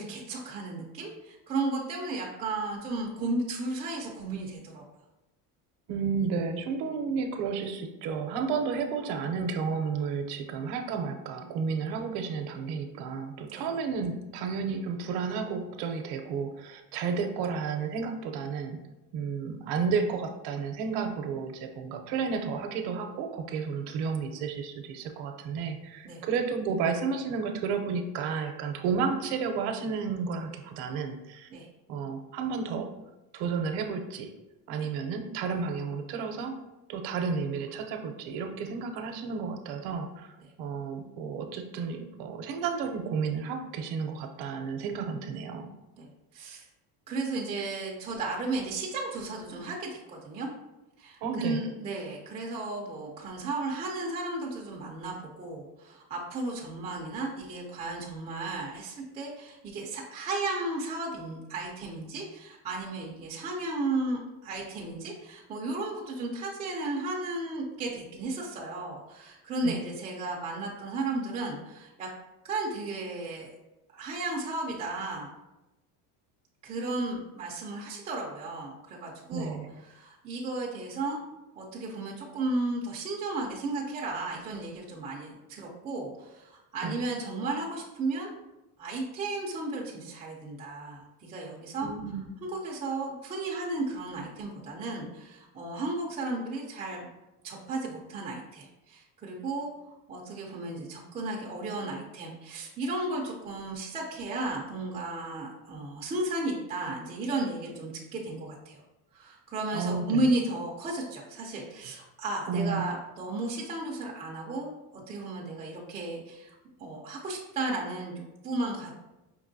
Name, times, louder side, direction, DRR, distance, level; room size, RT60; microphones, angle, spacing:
voice 1, 0.0-4.8 13.5-13.7 26.0-26.2 31.5-31.7 34.8-34.9 45.9-46.6 47.1-50.5 51.0-72.1 72.4-73.5 73.9-75.3 76.6-79.6 79.8-81.2 81.6-88.3 88.8-91.9 92.5-97.1 97.4-108.8 109.1-118.9, right 2 dB, 15° right, -2 dB, 0.3 m, -34 dB
voice 2, 5.9-18.8 19.1-31.5 31.9-32.9 33.3-34.3 34.7-36.6 36.9-45.7 51.2-51.6 69.6-69.8 79.3-79.7 86.8-87.0 91.8-92.3 109.7-110.2 112.5-112.8, right 5 dB, 65° right, 6 dB, 0.6 m, -32 dB
5.2 x 3.0 x 2.6 m, 0.98 s
cardioid pair, 160°, 42 cm